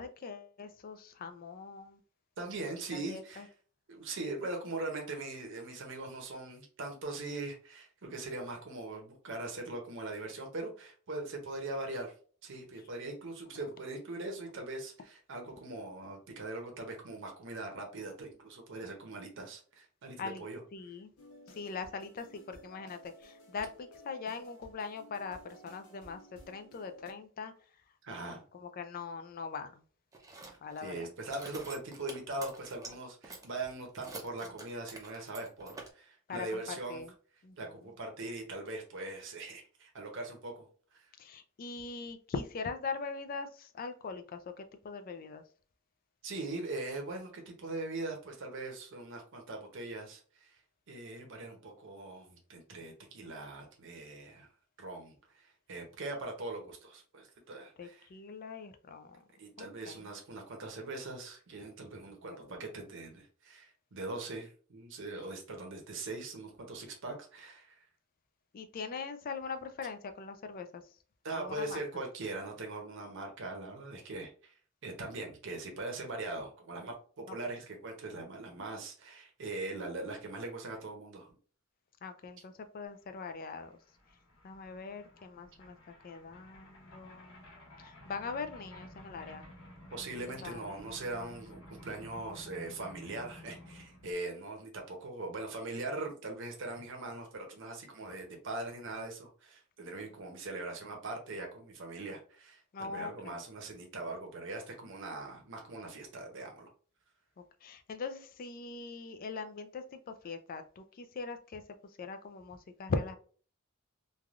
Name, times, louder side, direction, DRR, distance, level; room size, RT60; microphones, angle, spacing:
voice 1, 0.0-2.0 2.9-3.5 20.2-21.1 21.5-27.5 28.2-29.8 30.6-31.1 36.3-37.1 37.4-37.8 41.2-45.4 57.8-59.2 59.6-60.1 68.5-70.8 71.3-71.8 77.3-77.5 82.0-83.7 84.4-85.8 86.0-87.5 87.8-89.4 90.4-90.8 102.7-103.3 107.4-111.6 112.0-113.2, left 4 dB, 40° left, 9 dB, 0.4 m, -41 dB
voice 2, 2.4-3.5 3.9-12.1 12.4-20.6 28.0-28.4 30.8-37.0 37.6-41.1 46.2-50.6 50.9-54.5 54.8-58.1 59.4-67.8 71.2-74.5 74.8-81.3 89.9-106.7, right 2 dB, 60° right, 2 dB, 0.8 m, -41 dB
sound 1, 21.2-27.1, equal, 90° left, 0.9 m, -55 dB
sound 2, 30.1-30.9 31.3-33.0 33.2-35.9, right 3 dB, 15° right, 0.5 m, -47 dB
sound 3, 83.0-83.1 83.3-94.1, left 1 dB, 65° left, 1.3 m, -53 dB
3.2 x 2.3 x 2.4 m, 0.41 s
head